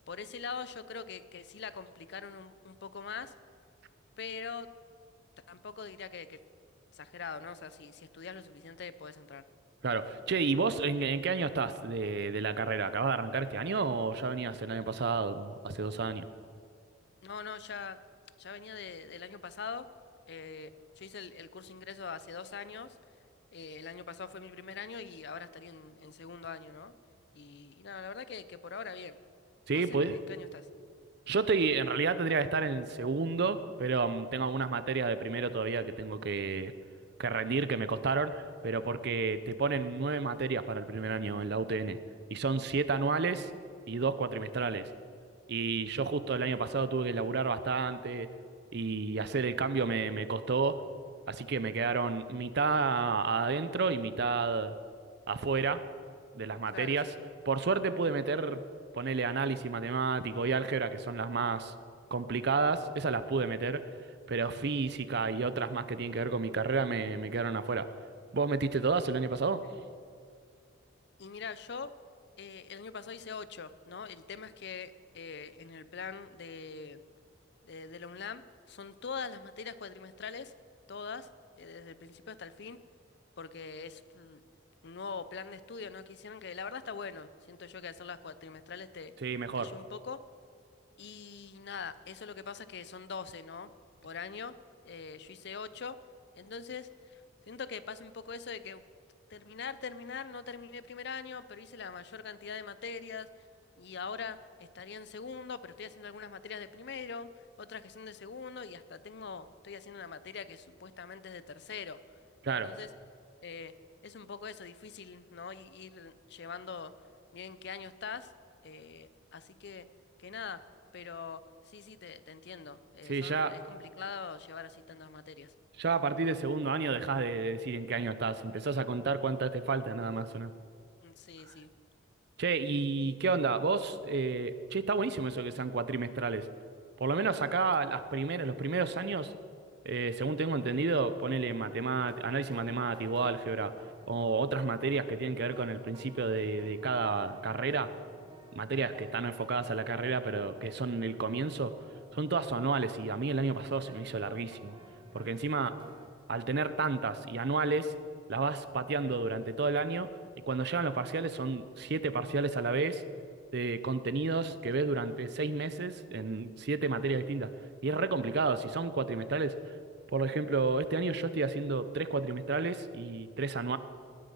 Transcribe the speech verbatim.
Por ese lado yo creo que, que sí la complicaron un, un poco más, pero tampoco diría que, que exagerado, ¿no? O sea, si, si estudias lo suficiente podés entrar. Claro. Che, ¿y vos en, en qué año estás de, de la carrera? ¿Acabas de arrancar este año o ya venías el año pasado, hace dos años? No, no, ya, ya venía de, del año pasado. Eh, yo hice el, el curso de ingreso hace dos años. Eh, el año pasado fue mi primer año y ahora estaría en, en segundo año, ¿no? Y, y nada, la verdad que, que por ahora bien. Sí, no sé, ¿en qué año estás? Yo estoy, en realidad tendría que estar en el segundo, pero um, tengo algunas materias de primero todavía que tengo que, que rendir, que me costaron, pero porque te ponen nueve materias para el primer año en la U T N, y son siete anuales y dos cuatrimestrales. Y yo justo el año pasado tuve que laburar bastante y hacer el cambio me, me costó, así que me quedaron mitad adentro y mitad afuera de las materias. Por suerte pude meter, ponerle análisis matemático y álgebra, que son las más complicadas, esas las pude meter, pero física y otras más que tienen que ver con mi carrera me, me quedaron afuera. ¿Vos metiste todas el año pasado? Y mira, yo eh, el año pasado hice ocho, ¿no? El tema es que eh, en el plan de, de, de la UNLAM son todas las materias cuatrimestrales, todas, eh, desde el principio hasta el fin, porque es un nuevo plan de estudio, ¿no? Que hicieron, que la verdad está bueno. Siento yo que hacer las cuatrimestrales te, sí, mejor. te ayuda un poco. Y nada, eso lo que pasa es que son doce, ¿no? Por año. Eh, yo hice ocho. Entonces, siento que pasa un poco eso de que terminar, terminar, no terminé el primer año, pero hice la mayor cantidad de materias. Y ahora estaría en segundo, pero estoy haciendo algunas materias de primero, otras que son de segundo, y hasta tengo, estoy haciendo una materia que supuestamente es de tercero. Claro. Entonces, eh, es un poco eso, difícil, ¿no? Ir llevando bien qué año estás, eh, así que, que nada, pero sí, sí, te, te entiendo. Eh, sí, son, ya, es complicado llevar así tantas materias. Ya a partir del segundo año dejás de decir en qué año estás, empezás a contar cuántas te faltan nada más, ¿o no? Sí, sí. Che, ¿y qué onda? Vos, eh, che, está buenísimo eso que sean cuatrimestrales. Por lo menos acá las primeras, los primeros años, eh, según tengo entendido, ponele matemática, análisis matemático, álgebra, o otras materias que tienen que ver con el principio de, de cada carrera, materias que están enfocadas a la carrera pero que son el comienzo, son todas anuales, y a mí el año pasado se me hizo larguísimo, porque encima al tener tantas y anuales las vas pateando durante todo el año, y cuando llegan los parciales son siete parciales a la vez de contenidos que ves durante seis meses en siete materias distintas, y es re complicado. Si son cuatrimestrales, por ejemplo, este año yo estoy haciendo tres cuatrimestrales y tres anuales,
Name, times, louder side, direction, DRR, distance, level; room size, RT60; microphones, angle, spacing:
voice 1, 0.1-3.3 4.2-4.7 5.5-6.4 6.9-9.4 17.2-18.0 18.4-19.9 20.3-23.0 23.5-26.9 27.3-29.2 29.7-30.7 46.5-46.7 56.7-57.0 69.6-69.7 71.2-72.0 72.4-77.0 77.6-80.5 80.9-81.3 81.6-82.8 83.4-84.4 84.8-89.1 89.5-90.2 91.0-93.7 94.0-94.6 94.8-96.0 96.4-98.8 99.3-103.3 103.8-112.0 112.5-112.9 113.4-113.7 114.0-116.9 117.3-118.3 118.6-119.9 120.2-120.6 120.9-125.5 131.0-131.7 133.0-133.3 148.7-149.0 164.3-164.6, left 5 dB, 60° left, 15 dB, 0.6 m, -43 dB
voice 2, 9.8-16.2 29.7-30.2 31.3-36.7 37.2-42.0 42.3-43.5 43.9-44.9 45.5-48.3 48.7-50.8 51.3-54.7 55.3-55.8 56.3-57.0 57.5-58.6 58.9-61.7 62.1-63.8 64.3-67.9 68.3-69.6 89.2-89.7 112.4-112.7 123.1-123.5 125.8-130.5 131.5-131.6 132.4-136.5 137.0-139.3 139.8-143.7 144.1-147.9 148.5-151.7 152.1-154.7 155.1-155.7 156.3-157.9 158.3-160.1 160.5-163.0 163.5-167.5 167.8-169.6 170.1-173.8, right 4 dB, 60° right, 14 dB, 0.6 m, -31 dB
sound 1, 141.0-156.1, right 1 dB, 25° right, 1.0 m, -53 dB
19.0 x 9.6 x 5.6 m, 2.3 s
head